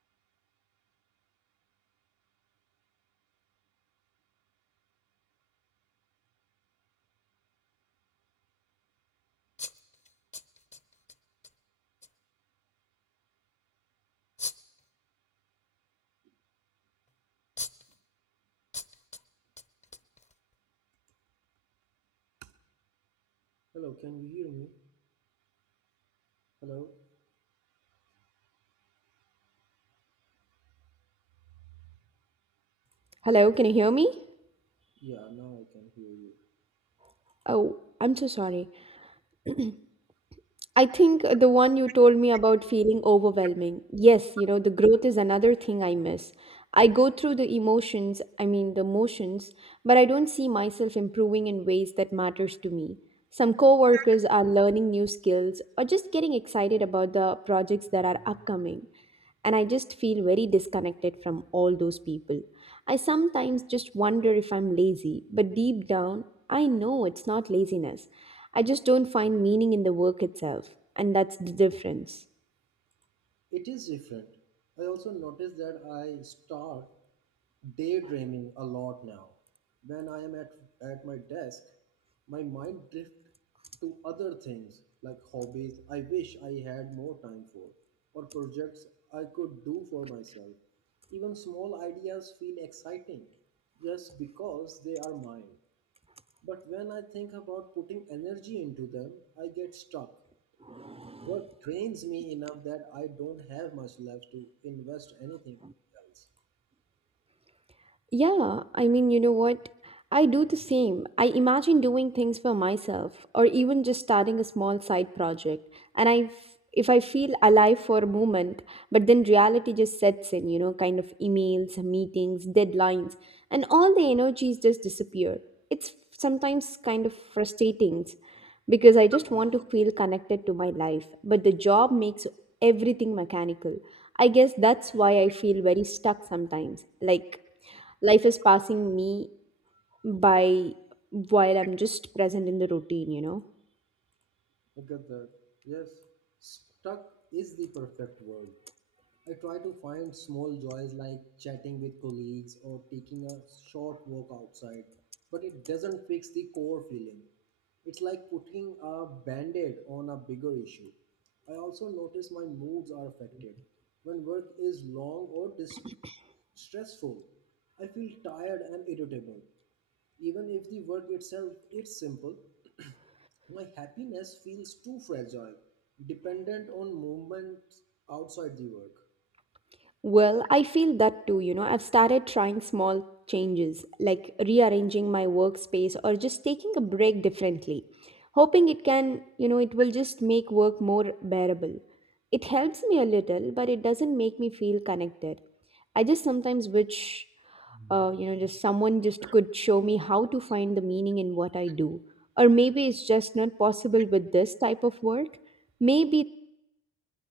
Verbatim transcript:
Hello, can you hear me? Hello? Hello, can you hear me? Yeah, now I can hear you. Oh, I'm so sorry. I think the one you told me about feeling overwhelming. Yes, you know, the growth is another thing I miss. I go through the emotions, I mean the motions, but I don't see myself improving in ways that matters to me. Some coworkers are learning new skills or just getting excited about the projects that are upcoming. And I just feel very disconnected from all those people. I sometimes just wonder if I'm lazy, but deep down, I know it's not laziness. I just don't find meaning in the work itself, and that's the difference. It is different. I also noticed that I start daydreaming a lot now. When I am at, at my desk, my mind drifts to other things like hobbies I wish I had more time for, or projects I could do for myself. Even small ideas feel exciting just because they are mine. But when I think about putting energy into them, I get stuck. Work drains me enough that I don't have much left to invest anything else. Yeah, I mean, you know what? I do the same. I imagine doing things for myself or even just starting a small side project. And I f- if I feel alive for a moment, but then reality just sets in, you know, kind of emails, meetings, deadlines, and all the energies just disappear. It's sometimes kind of frustrating because I just want to feel connected to my life, but the job makes everything mechanical. I guess that's why I feel very stuck sometimes. Like life is passing me by while I'm just present in the routine, you know? I get that. Yes, stuck is the perfect word. I try to find small joys like chatting with colleagues or taking a short walk outside, but it doesn't fix the core feeling. It's like putting a band aid on a bigger issue. I also notice my moods are affected. When work is long or dis- stressful, I feel tired and irritable. Even if the work itself is simple, my happiness feels too fragile, dependent on movements outside the work. Well, I feel that too, you know. I've started trying small changes, like rearranging my workspace or just taking a break differently, hoping it can, you know, it will just make work more bearable. It helps me a little, but it doesn't make me feel connected. I just sometimes wish, uh, you know, just someone just could show me how to find the meaning in what I do. Or maybe it's just not possible with this type of work. Maybe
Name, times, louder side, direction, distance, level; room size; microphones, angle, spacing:
sound 1, 9.6-11.2 11.4-11.5 12.0-12.1 14.4-14.8 17.1-17.2 17.6-18.0 18.7-19.2 19.6-20.5, left 3 dB, 15° left, 0.8 m, -40 dB
voice 1, 23.7-24.7 26.6-26.9 31.8-31.9 35.0-36.4 53.9-54.0 73.5-74.3 74.8-76.9 77.6-79.3 79.8-80.5 80.8-81.6 82.3-83.1 83.8-87.7 88.1-88.8 89.1-90.6 91.1-93.3 93.8-95.6 96.4-100.1 101.2-105.6 105.9-106.3 144.8-145.3 145.6-146.0 146.4-148.6 149.3-154.9 155.3-157.2 157.8-160.9 161.5-163.5 164.0-165.8 166.6-167.2 167.8-169.4 170.2-172.4 172.8-173.0 173.5-175.6 176.0-177.8 178.1-178.9 199.2-199.3, right 12 dB, 75° right, 1.2 m, -38 dB
voice 2, 33.2-34.2 37.5-38.7 39.5-39.7 40.8-53.0 53.3-58.8 59.4-66.2 66.5-68.0 68.3-70.6 71.0-72.2 100.7-101.3 108.1-109.6 109.8-116.3 116.8-123.1 123.5-125.4 125.7-125.9 126.2-132.3 132.6-133.8 134.2-137.2 137.7-139.3 140.0-140.7 141.1-143.4 180.0-187.8 188.3-191.8 192.3-195.4 195.9-197.2 197.5-202.0 202.4-205.3 205.8-206.2, right 2 dB, 15° right, 0.7 m, -24 dB
22.5 x 21.0 x 6.3 m
hypercardioid pair, 50°, 43 cm